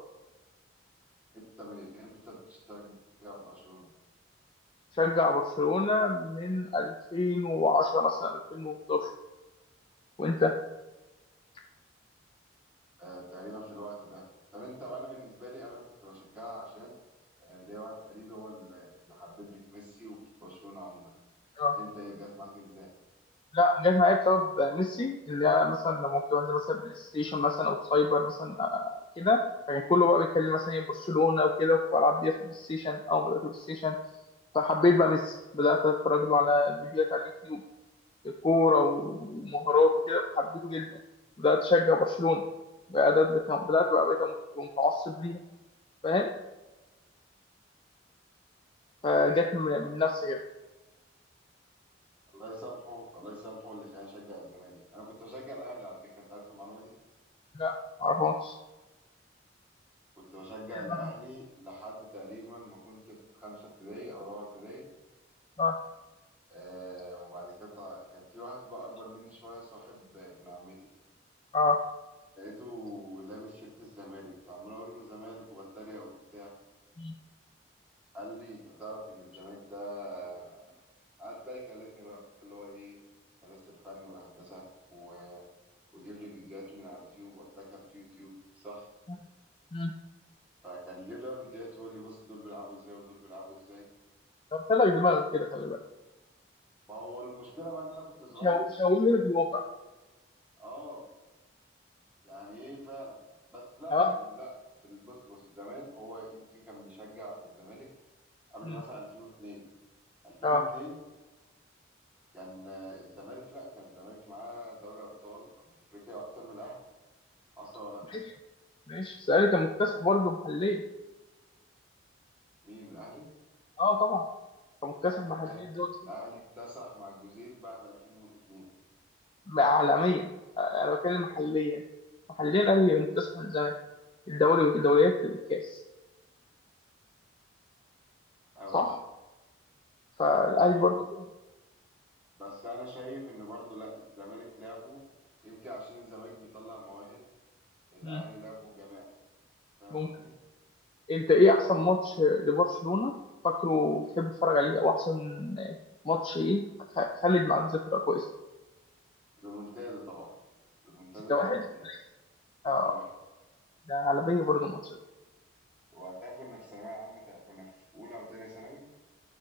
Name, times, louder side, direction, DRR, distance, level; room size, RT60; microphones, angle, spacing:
voice 1, 1.3-2.9 3.2-3.9 13.0-14.2 14.5-17.0 17.4-21.1 21.7-22.9 45.1-45.2 52.3-56.9 60.2-64.9 66.5-70.9 72.4-76.5 78.1-80.6 81.2-83.0 83.4-85.5 85.9-88.9 90.6-93.9 96.9-98.7 100.6-101.1 102.2-103.2 103.5-104.5 104.8-107.9 108.5-109.7 110.2-111.0 112.3-116.8 117.5-118.2 122.6-123.3 125.0-125.6 126.0-128.7 138.5-138.8 140.6-141.0 142.3-145.0 145.4-147.2 147.9-149.1 149.8-150.3 159.4-160.3 160.8-161.8 162.6-163.1 164.5-164.7 165.9-168.8, equal, 10° right, -7 dB, 2.6 m, -45 dB
voice 2, 4.9-9.1 10.2-10.6 21.6-21.8 23.5-34.0 34.5-37.6 38.2-40.9 41.4-42.4 42.9-45.4 46.0-46.3 49.0-50.4 57.6-58.6 60.9-61.0 65.6-65.8 71.5-71.8 77.0-77.1 89.7-89.9 94.5-95.8 98.4-99.6 103.9-104.1 110.4-110.6 118.1-118.2 118.9-120.8 123.8-124.2 124.8-125.5 125.8-125.9 129.5-130.3 130.6-131.8 132.4-133.7 134.3-135.8 138.7-139.0 140.2-140.9 148.0-148.2 149.9-150.1 151.1-153.1 153.4-155.8 156.1-156.7 156.9-158.3 161.3-162.0 162.6-162.9 163.9-164.7, left 3 dB, 30° left, 4 dB, 0.4 m, -26 dB
12.0 x 4.5 x 3.1 m, 1.1 s
head